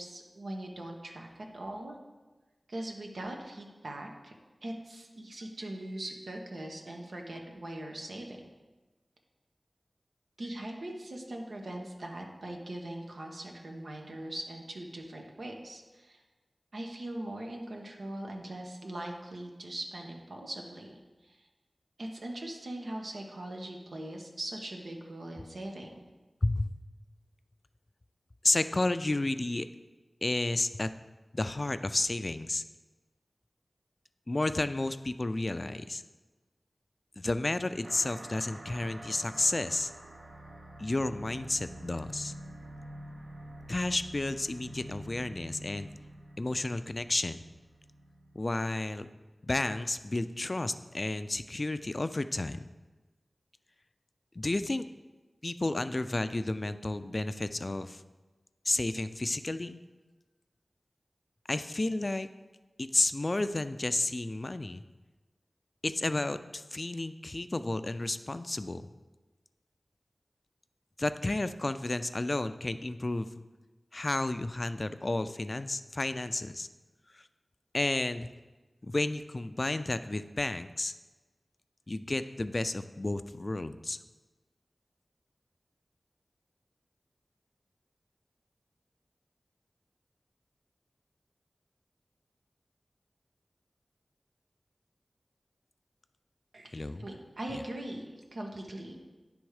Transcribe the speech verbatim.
when you don't track at all? Because without feedback, it's easy to lose focus and forget why you're saving. The hybrid system prevents that by giving constant reminders in two different ways. I feel more in control and less likely to spend impulsively. It's interesting how psychology plays such a big role in saving. Psychology really is at the heart of savings, more than most people realize. The method itself doesn't guarantee success, your mindset does. Cash builds immediate awareness and emotional connection, while banks build trust and security over time. Do you think people undervalue the mental benefits of saving physically? I feel like it's more than just seeing money. It's about feeling capable and responsible. That kind of confidence alone can improve how you handle all finance finances. And when you combine that with banks, you get the best of both worlds. Hello? I mean, I Yeah. agree completely.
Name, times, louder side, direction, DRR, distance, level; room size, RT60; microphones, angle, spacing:
voice 1, 0.0-2.0 2.7-4.3 4.6-8.5 10.4-16.2 16.7-21.5 22.0-26.0 96.5-99.0, right 1 dB, 90° right, 1 dB, 1.0 m, -41 dB
voice 2, 26.4-26.7 28.4-29.7 30.2-30.9 31.3-32.6 34.3-36.0 37.2-39.9 40.8-42.3 43.7-45.9 46.4-47.4 48.3-49.1 49.4-52.6 54.3-54.8 55.4-58.0 58.7-59.8 61.5-62.3 62.8-64.8 65.8-68.9 71.0-73.3 73.9-76.7 77.1-77.3 77.7-78.3 78.8-80.9 81.9-84.0 96.7-97.1 97.5-97.6, left 2 dB, 45° left, 11 dB, 0.3 m, -31 dB
sound 1, 37.8-48.8, right 1 dB, 60° right, 0.8 m, -47 dB
10.5 x 3.5 x 4.8 m, 1.2 s
wide cardioid pair, 65°, 0 cm